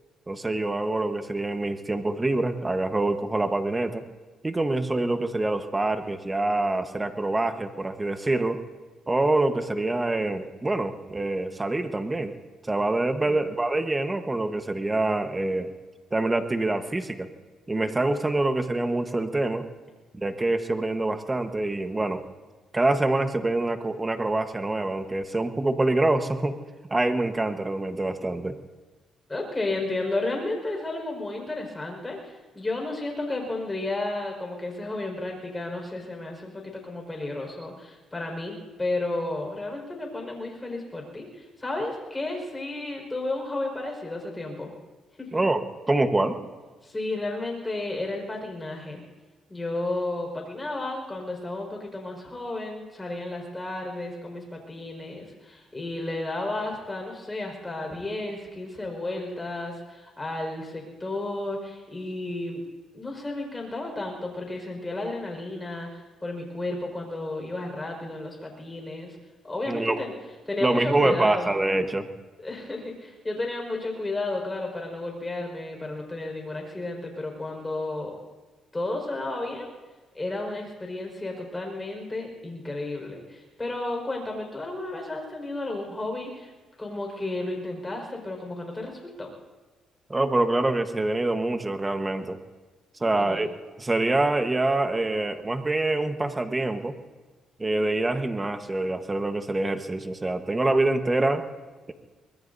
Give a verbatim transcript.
Entonces yo hago lo que sería en mis tiempos libres, agarro y cojo la patineta y comienzo a ir a lo que sería a los parques, ya a hacer acrobacias, por así decirlo, o lo que sería, eh, bueno, eh, salir también. O sea, va de, va de- va de lleno con lo que sería eh, también la actividad física. Y me está gustando lo que sería mucho el tema, ya que estoy aprendiendo bastante y bueno, cada semana estoy aprendiendo una, acro- una acrobacia nueva, aunque sea un poco peligroso, ahí me encanta realmente bastante. Ok, entiendo. Realmente es algo muy interesante. Yo no siento que pondría como que ese hobby en práctica, no sé, se me hace un poquito como peligroso para mí, pero realmente me pone muy feliz por ti. ¿Sabes qué? Sí, tuve un hobby parecido hace tiempo. Oh, ¿cómo cuál? Sí, realmente era el patinaje. Yo patinaba cuando estaba un poquito más joven, salía en las tardes con mis patines y le daba hasta, no sé, hasta diez, quince vueltas al sector y no sé, me encantaba tanto porque sentía la adrenalina por mi cuerpo cuando iba rápido en los patines. Obviamente ten- Lo, tenía lo mucho mismo me pasa, cuidado. de hecho. Yo tenía mucho cuidado, claro, para no golpearme, para no tener ningún accidente, pero cuando todo se daba bien, era una experiencia totalmente increíble. Pero cuéntame, ¿tú alguna vez has tenido algún hobby como que lo intentaste, pero como que no te resultó? No, pero claro que sí, he tenido mucho realmente. O sea, Ujú. eh, sería ya eh, más bien un pasatiempo eh, de ir al gimnasio y hacer lo que sería ejercicio. O sea, tengo la vida entera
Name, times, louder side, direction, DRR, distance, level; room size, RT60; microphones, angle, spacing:
voice 1, 0.3-4.0 4.4-8.6 9.1-12.3 12.6-15.7 16.1-17.3 17.7-19.6 20.1-22.2 22.7-26.5 26.9-28.6 45.3-45.6 45.9-46.4 69.7-70.0 70.6-72.1 90.1-92.4 93.0-93.5 93.8-97.0 97.6-101.4, right 2 dB, 20° right, 8 dB, 1.2 m, -25 dB
voice 2, 29.3-44.7 45.2-45.4 46.8-49.0 49.5-62.6 62.9-69.2 69.4-70.1 70.4-71.5 72.4-78.1 78.7-79.7 80.1-86.5 86.8-89.3 93.0-93.5, left 2 dB, 20° left, 1 dB, 5.0 m, -32 dB
24.0 x 21.0 x 2.7 m, 1.3 s
cardioid pair, 90°, 0 cm